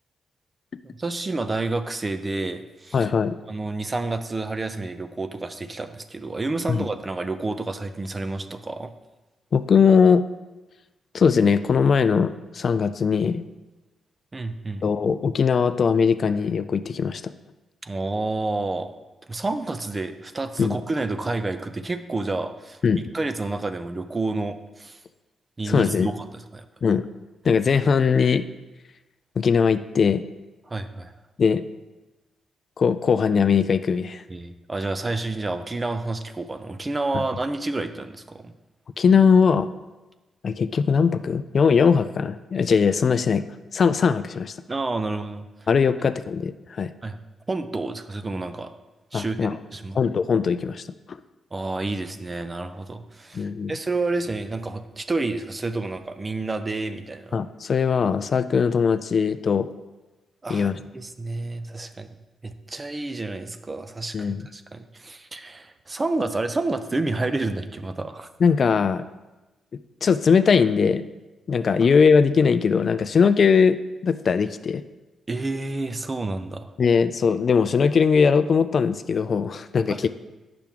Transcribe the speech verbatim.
私、今大学生で、はいはい。あの、に、さんがつ春休みで旅行とかしてきたんですけど、あゆむさんとかっうん。てなんか旅行とか最近されましたか？僕も、そうですね、この前のさんがつに、うんうん。と沖縄とアメリカによく行ってきました。ああ、でもさんがつでふたつ国うん。内と海外行くって結構じゃあ、1うん。ヶ月の中でも旅行の日日数多かっそうですね。たですかね、やっぱり。うん。なんか前半に沖縄行って、はいはい。で、こう後半にアメリカ行くみたいな。えーあ、じゃあ最初にじゃあ沖縄の話聞こうかな。沖縄何日ぐらい行ったんですか？沖縄は、あ、結局何泊 ?よん、よんはくかな。いや、違う違う、そんなしてないか。さん、さんぱくしました。ああー、なるほど。丸よっかって感じで。はい。はい。本島ですか？それともなんか周あ、いや、辺の島？本島、本島行きました。ああ、いいですね。なるほど。え、うん。それはあれですね。なんか一人ですか？それともなんかみんなでみたいな。あ、それはサークルの友達と行きああ、ました。いいですね。確かに。めっちゃいいじゃないですか。確かにうん。確かに。さんがつ、あれさんがつで海入れるんだっけ、まだ。なんか、ちょっと冷たいんで、なんか遊泳はできないけど、なんかシュノーケルだったらできて、ええー、そうなんだ。はで、そう、でもシュノーケリングやろうと思ったんですけど、なんかい。結構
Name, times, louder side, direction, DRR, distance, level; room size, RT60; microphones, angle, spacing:
voice 1, 1.0-3.1 3.5-8.9 14.3-14.9 17.8-18.9 19.3-22.8 23.1-25.0 25.6-26.6 30.7-31.1 34.3-38.5 44.7-45.5 47.0-47.2 47.5-48.7 49.1-50.0 51.5-57.4 60.4-62.1 62.4-68.3 75.3-76.7 79.9-80.1, right 2 dB, 25° right, 10 dB, 0.5 m, -29 dB
voice 2, 2.9-3.3 6.7-6.9 9.5-10.2 11.1-13.4 14.8-17.2 20.6-20.8 22.8-23.0 25.7-26.1 26.8-27.0 27.4-28.4 29.4-30.2 31.4-31.7 32.8-34.2 37.1-37.2 39.0-39.7 40.4-43.4 43.7-44.5 45.7-46.9 49.1-49.6 50.0-50.9 53.3-53.7 57.3-59.7 60.5-60.8 64.1-64.4 68.4-69.0 70.0-71.0 71.5-73.8 74.0-74.8 76.8-80.1, left 6 dB, 50° left, 12 dB, 0.3 m, -20 dB
8.6 x 5.9 x 3.5 m, 1.1 s
cardioid pair, 105°, 0 cm